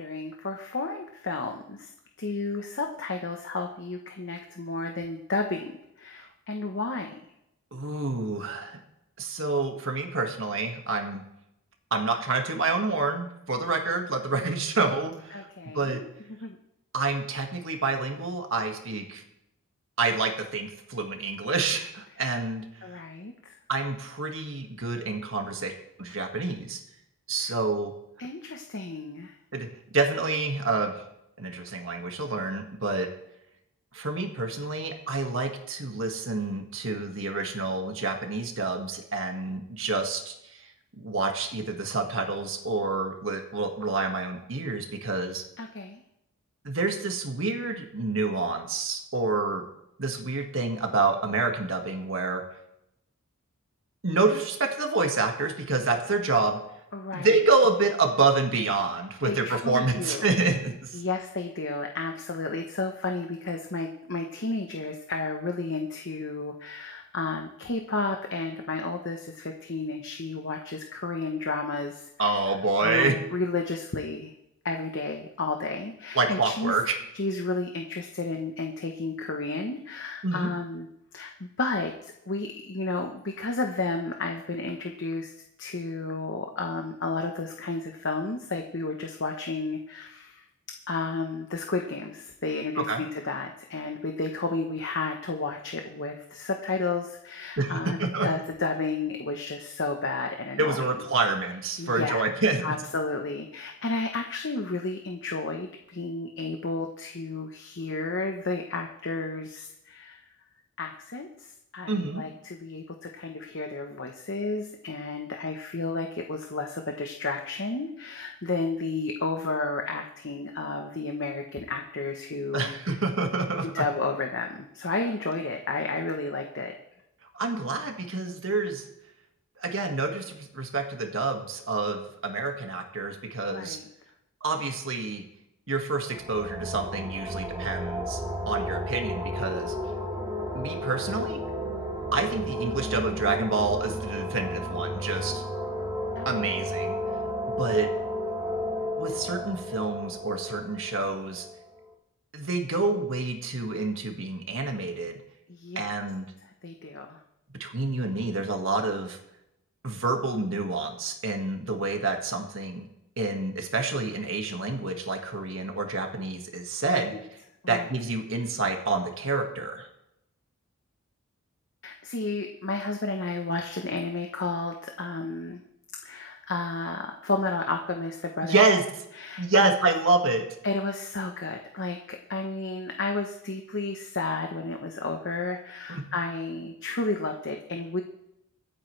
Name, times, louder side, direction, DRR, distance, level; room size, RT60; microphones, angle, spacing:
voice 1, 0.0-1.9 2.2-5.7 6.0-7.1 15.3-16.1 16.4-16.6 22.8-23.6 27.4-27.5 28.2-29.3 45.6-46.0 56.9-57.4 59.2-60.2 60.9-72.4 72.8-74.3 74.6-76.8 77.1-80.9 81.1-85.3 85.6-90.4 90.9-98.0 98.2-100.9 101.8-102.3 102.6-110.3 110.8-122.7 123.6-126.7 133.5-133.9 146.2-146.5 155.5-155.9 156.6-157.2 166.8-167.2 167.6-167.9 171.8-175.6 176.0-178.8 179.2-179.7 180.6-188.0, left 3 dB, 55° left, 4 dB, 1.0 m, -32 dB
voice 2, 7.7-8.8 9.2-11.2 11.9-15.5 15.7-16.0 16.9-19.2 20.0-22.6 23.7-25.7 26.0-26.8 27.3-27.9 29.5-29.7 29.9-31.0 31.4-33.1 33.9-40.7 41.0-45.4 46.6-49.7 50.0-52.4 54.0-56.6 57.1-61.0 72.2-73.1 76.1-77.0 80.2-80.5 92.8-93.0 97.6-97.7 98.0-98.3 100.6-102.6 111.9-112.2 122.5-123.8 127.3-128.8 129.6-133.8 134.4-135.2 135.7-138.2 138.5-139.7 140.5-141.4 142.1-145.4 146.3-147.0 147.6-147.9 149.0-151.5 152.3-155.2 155.8-156.3 157.6-159.2 159.8-162.9 163.2-167.2 167.7-169.9 178.5-178.8 179.4-180.5 185.9-186.0, right 3 dB, 60° right, 4 dB, 1.8 m, -27 dB
sound 1, 136.0-151.6, equal, 15° right, 2.2 m, -33 dB
24.0 x 8.8 x 3.3 m, 0.81 s
head